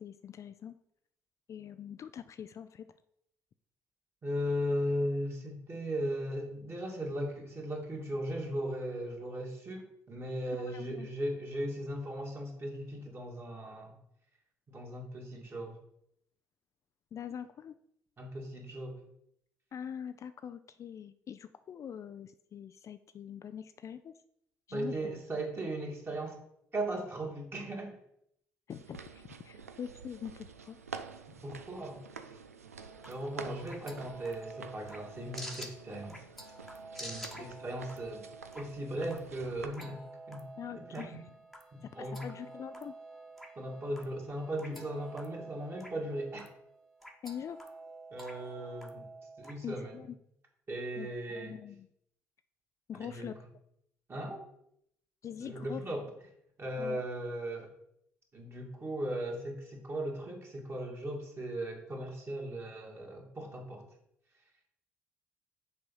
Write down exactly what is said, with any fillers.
C'est c'est intéressant et hem, d'où tu as pris ça, en fait? Heu, c'était, heu, déjà c'est de la cu c'est de la culture G, je l'aurais je l'aurais su, mais heu, Ouais, j'ai ouais. j'ai j'ai eu ces informations spécifiques dans un dans un petit job. Dans un quoi? Un petit job. Ah d'accord, OK et du coup, heu, c'est ça a été une bonne expérience? Ça a été J'imagine. ça a été une expérience catastrophique. OK, mais pourquoi? Pourquoi? Alors bon, je vais te raconter, c'est pas grave, c'est une petite expérience. C'est une petite expérience, heu, aussi brève que Ah OK. Ça a pas ça a pas donc duré longtemps? ça n'a pas du ça n'a pas du ça n'a pas mê ça n'a même pas duré. cinq jours? Hem, c'était une Une semaine semaine? et D'accord. et Gros du flop. coup hein? J'ai dit Le gros flop. flop. Ouais. Heu, du coup, heu, c'est q c'est quoi le truc? C'est quoi le job? C'est, heu, commercial, heu, porte à porte.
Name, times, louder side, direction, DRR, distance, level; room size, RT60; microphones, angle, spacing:
voice 1, 0.0-0.7 1.5-2.9 10.5-11.1 17.1-17.8 19.7-24.1 24.7-25.0 28.7-30.8 37.4-37.5 40.6-41.2 41.8-42.9 47.2-47.6 49.6-50.2 51.0-51.9 52.9-53.3 55.2-55.9 56.8-57.0, left 8 dB, 40° left, 11 dB, 0.4 m, -43 dB
voice 2, 4.2-13.9 14.7-15.8 18.2-19.0 24.7-26.4 26.7-28.0 31.4-32.3 33.1-36.2 37.0-38.2 38.5-40.5 40.7-41.2 41.7-42.3 43.6-46.5 48.1-49.1 49.4-50.0 50.7-51.6 53.0-53.3 54.1-54.4 55.4-56.1 56.6-57.7 58.3-63.9, right 1 dB, 30° right, 0 dB, 2.3 m, -37 dB
sound 1, 28.7-39.7, right 5 dB, 90° right, 0.4 m, -49 dB
sound 2, 32.8-49.5, right 1 dB, ahead, 1.3 m, -49 dB
6.6 x 4.0 x 5.5 m, 0.75 s
figure-of-eight pair, 50°, 8 cm